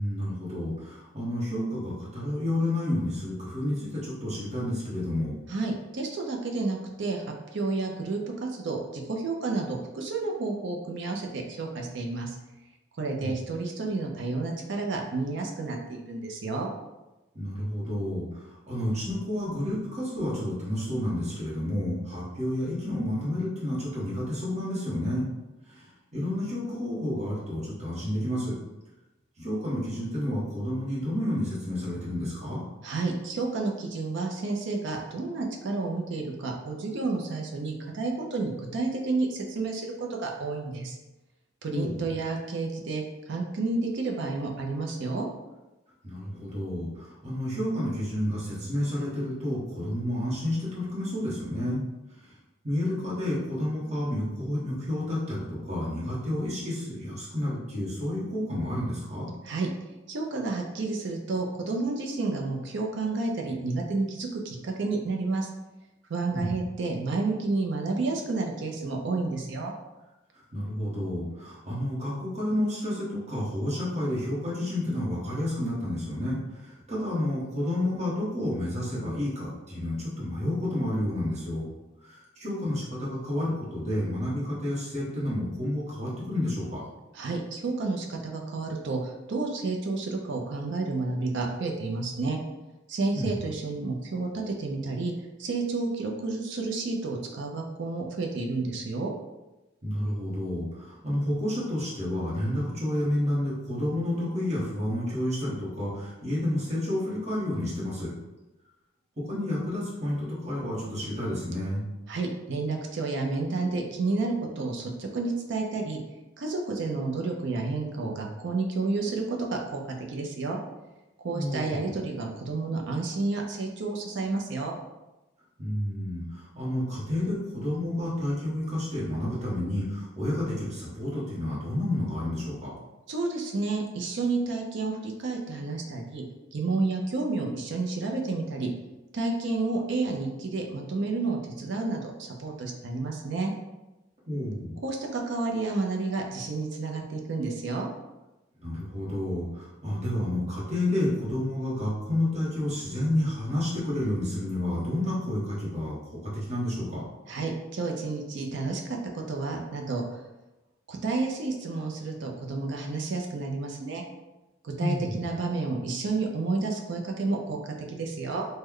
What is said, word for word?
うん、なるほど。あの評価が偏らないようにする工夫についてちょっと知りたいんですけれども。はい。テストだけでなくて、発表やグループ活動、自己評価など複数の方法を組み合わせて評価しています。これで一人一人の多様な力が見えやすくなっているんですよ。なるほど。あのうちの子はグループ活動はちょっと楽しそうなんですけれども、発表や意見をまとめるっていうのはちょっと苦手そうなんですよね。いろんな評価方法があるとちょっと安心できます。評価の基準っていうのは子供にどのように説明されてるんですか？はい。評価の基準は先生がどんな力を見ているかを授業の最初に課題ごとに具体的に説明することが多いんです。プリンほう。トや掲示で確認できる場合もありますよ。なるほど。あの評価の基準が説明されてると子供も安心して取り組めそうですよね。見える化で子供が目標目標だったりとか苦手を意識しやすくなるっていうそういう効果もあるんですか？はい。評価がはっきりすると子ども自身が目標を考えたり苦手に気づくきっかけになります。不安が減っうん。て前向きに学びやすくなるケースも多いんですよ。なるほど。あの学校からのお知らせとか保護者会で評価基準っていうのは分かりやすくなったんですよね。ただあの子供がどこを目指せばいいかっていうのはちょっと迷うこともあるようなんですよ。評価の仕方が変わることで学び方や姿勢っていうのも今後変わってくるんでしょうか？はい。評価の仕方が変わるとどう成長するかを考える学びが増えていますね。先生と一うん。緒に目標を立ててみたり、成長を記録するシートを使う学校も増えているんですよ。なるほど。あの保護者としては連絡帳や面談で子どもの得意や不安を共有したりとか家でも成長を振り返るようにしてます。他に役立つポイントとかあればちょっと知りたいですね。はい。連絡帳や面談で気になることを率直に伝えたり、家族での努力や変化を学校に共有することが効果的ですよ。こうしたやりおー。とりが子どもの安心や成長を支えますよ。うーん。あの家庭で子どもが体験を生かして学ぶために親ができるサポートっていうのはどんなものがあるんでしょうか？そうですね。一緒に体験を振り返って話したり、疑問や興味を一緒に調べてみたり、体験を絵や日記でまとめるのを手伝うなどサポートしてありますね。おお。こうした関わりや学びが自信につながっていくんですよ。なるほど。あ、ではあの家庭で子どもが学校の体験を自然に話してくれるようにするにはどんな声かけが効果的なんでしょうか？はい。今日一日楽しかったことはなど、答えやすい質問をすると子どもが話しやすくなりますね。具体的うん。な場面を一緒に思い出す声かけも効果的ですよ。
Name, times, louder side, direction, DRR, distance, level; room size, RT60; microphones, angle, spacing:
voice 1, 0.0-5.3 13.2-13.3 17.3-25.3 25.6-28.5 29.4-32.6 41.7-42.1 46.0-51.8 52.1-52.3 52.6-59.3 66.3-66.5 70.5-81.7 82.0-86.9 93.1-93.4 99.8-108.1 109.3-111.8 121.3-121.9 125.6-132.7 144.3-144.8 148.6-157.0 164.8-165.1, left 1 dB, 35° right, -7 dB, 1.1 m, -30 dB
voice 2, 5.5-12.4 13.0-16.7 32.8-41.0 41.6-45.3 59.4-59.7 60.1-65.5 66.1-69.7 87.1-92.4 92.9-95.1 95.4-99.1 112.1-116.0 116.4-119.8 120.1-120.6 121.2-124.7 133.1-136.2 136.5-138.7 139.1-143.5 144.8-147.9 157.3-158.8 159.1-160.2 160.9-164.0 164.6-168.4, right 3 dB, 65° right, 1 dB, 0.5 m, -30 dB
3.1 x 2.1 x 3.6 m, 1.0 s
head